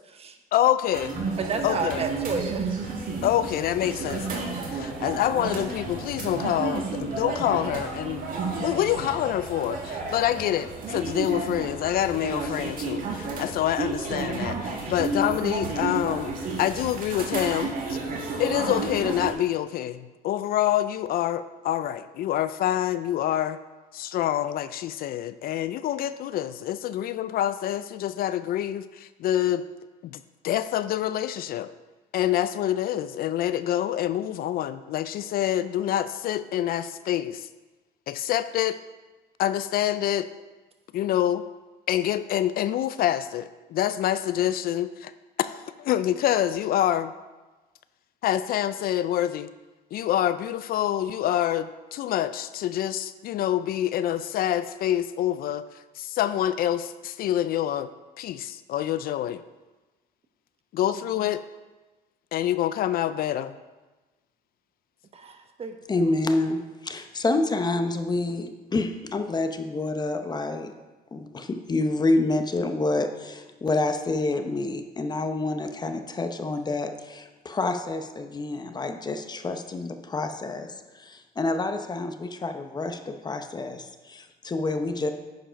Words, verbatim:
Okay. But that's okay. How I met Toya. Okay, that makes sense. I, I'm one of them people. Please don't call, don't call her. And what, what are you calling her for? But I get it since they were friends. I got a male friend too, so I understand that. But Dominique, um, I do agree with Tam. It is okay to not be okay. Overall, you are all right. You are fine. You are strong, like she said, and you're gonna get through this. It's a grieving process. You just gotta grieve the d- death of the relationship. And that's what it is. And let it go and move on. Like she said, do not sit in that space. Accept it, understand it, you know, and get and, and move past it. That's my suggestion. Because you are, as Tam said, worthy. You are beautiful. You are too much to just, you know, be in a sad space over someone else stealing your peace or your joy. Go through it, and you're gonna come out better. Amen. Sometimes we, I'm glad you brought up, like, you re-mentioned what what I said, me, and I want to kind of touch on that process again, like just trusting the process. And a lot of times we try to rush the process to where we just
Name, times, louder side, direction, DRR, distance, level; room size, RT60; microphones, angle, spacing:
voice 1, 0.5-1.2 1.6-2.1 3.2-8.3 8.6-18.0 18.4-23.6 23.9-29.6 30.1-31.7 32.1-37.5 38.1-38.8 39.4-40.3 40.9-41.4 41.9-45.1 45.4-47.1 48.2-49.5 49.9-55.6 56.0-57.9 58.2-59.4 60.7-61.4 62.3-63.5, left 12 dB, 60° left, 13 dB, 0.4 m, -26 dB
sound 1, 0.9-19.3, right 3 dB, 55° right, 2.0 m, -31 dB
voice 2, 1.4-2.8 8.1-8.2 65.1-65.8, right 4 dB, 35° right, 6 dB, 1.0 m, -31 dB
voice 3, 65.9-70.7 71.1-80.7 80.9-85.1, left 2 dB, 25° left, 7 dB, 0.8 m, -28 dB
10.0 x 4.8 x 5.1 m, 1.2 s
cardioid pair, 110°, 17 cm